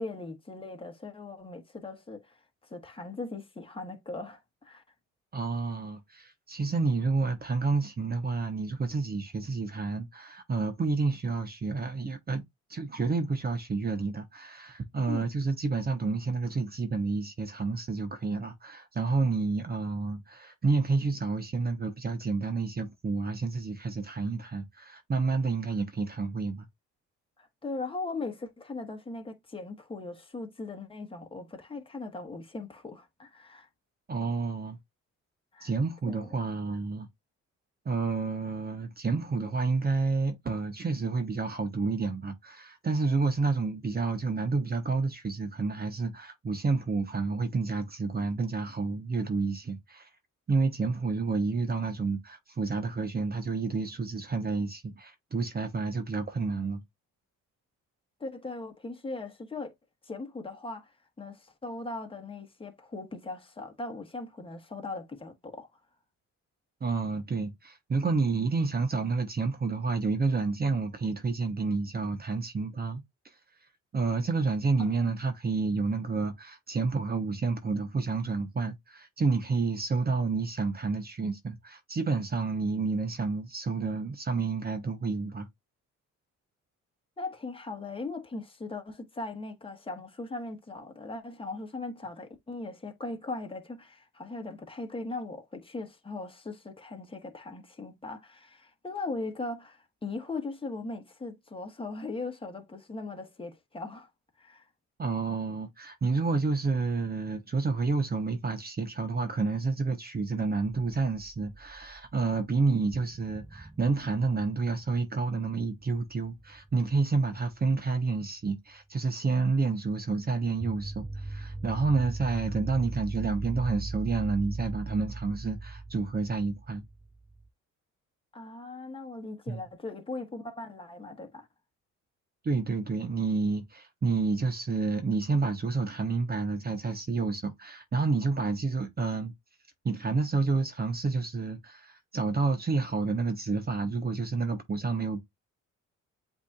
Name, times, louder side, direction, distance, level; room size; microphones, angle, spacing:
voice 1, 0.0-4.8 15.1-15.3 27.4-33.7 35.5-35.7 36.0-36.3 58.2-59.7 60.0-65.7 74.8-75.1 87.2-104.1 104.4-104.7 128.3-131.5, left 3 dB, 20° left, 1.3 m, -39 dB
voice 2, 5.3-12.4 12.7-26.7 34.1-34.8 35.6-37.1 37.8-50.1 50.5-56.8 66.8-73.3 73.9-85.5 105.0-126.8 129.5-129.6 132.4-139.3 139.8-145.2, right 4 dB, 30° right, 0.9 m, -29 dB
sound 1, 110.9-112.1 112.5-112.6 112.9-117.3 120.4-127.5, right 2 dB, 5° right, 0.3 m, -39 dB
8.0 x 2.8 x 2.3 m
cardioid pair, 90°, 30 cm